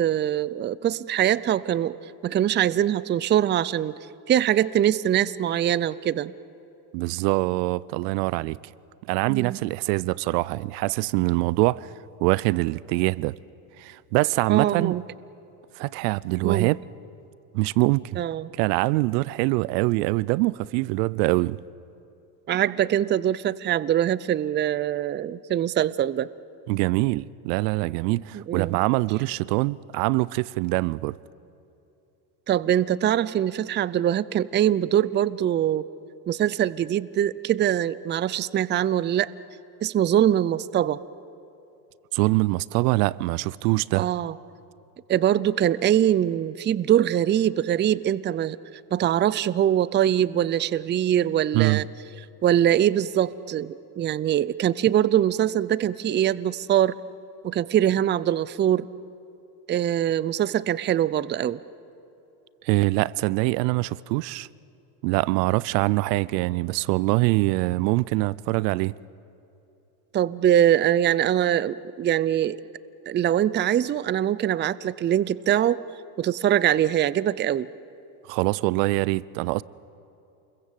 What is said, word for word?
آآ قصة حياتها وكانوا ما كانوش عايزينها تنشرها عشان فيها حاجات تمِس ناس معيّنة وكده. بالضبط، الله ينوّر عليكِ. أنا عندي نفس إمم. الإحساس ده بصراحة، يعني حاسس إن الموضوع واخد الاتجاه ده. بس آه عامةً ممكن. فتحي عبد الوهاب ممكن. مش ممكن، آه. كان عامل دور حلو أوي، أوي، دمّه خفيف الواد ده أوي. عاجبك أنت دور فتحي عبد الوهاب في ال في المسلسل ده. جميل، لا، لا، لا جميل، ولمّا إمم. عمل دور الشيطان عامله بخفة دم برضه. طب أنت تعرف إن فتحي عبد الوهاب كان قايم بدور برضه مسلسل جديد كده ما أعرفش سمعت عنه والّا لأ، اسمه ظلم المصطبة. ظلم المصطبة لأ، ما شُفتوش ده. آه، أ برضه كان قايم فيه بدور غريب، غريب أنت ما ما تعرفش هو طيب والّا شرير والّا إمم. والّا إيه بالضبط، يعني كان في برضه المسلسل ده كان فيه إياد نصار وكان فيه ريهام عبد الغفور، آآ مسلسل كان حلو برضه أوي. آآ لأ تصدّقي أنا ما شُفتوش، لأ ما أعرفش عنّه حاجة يعني، بس والله ممكن أتفرّج عليه. طب آآ يعني أنا يعني لو أنت عايزه أنا ممكن أبعت لك الlink بتاعه وتتفرّج عليه هيعجبك أوي. خلاص والله يا ريت، أنا أص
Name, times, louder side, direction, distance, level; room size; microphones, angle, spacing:
voice 1, 0.0-2.0 2.2-3.9 4.3-6.3 9.3-9.6 14.5-15.0 16.4-16.7 18.2-18.5 22.5-26.3 28.3-28.8 32.5-35.8 36.3-39.3 39.8-41.0 44.0-44.4 45.1-48.6 48.9-51.9 52.4-57.0 57.4-58.9 59.7-61.6 70.1-72.6 73.1-75.8 76.2-77.7, right 11 dB, 25° right, 0.5 m, -23 dB
voice 2, 6.9-8.6 9.1-11.9 12.2-13.3 13.8-14.9 15.8-16.8 17.5-18.2 18.5-21.6 26.7-31.2 42.1-44.1 51.5-51.8 62.6-64.5 65.0-68.9 78.3-79.6, right 21 dB, 75° right, 0.6 m, -24 dB
28.5 x 22.0 x 7.6 m
supercardioid pair, 100°, 49 cm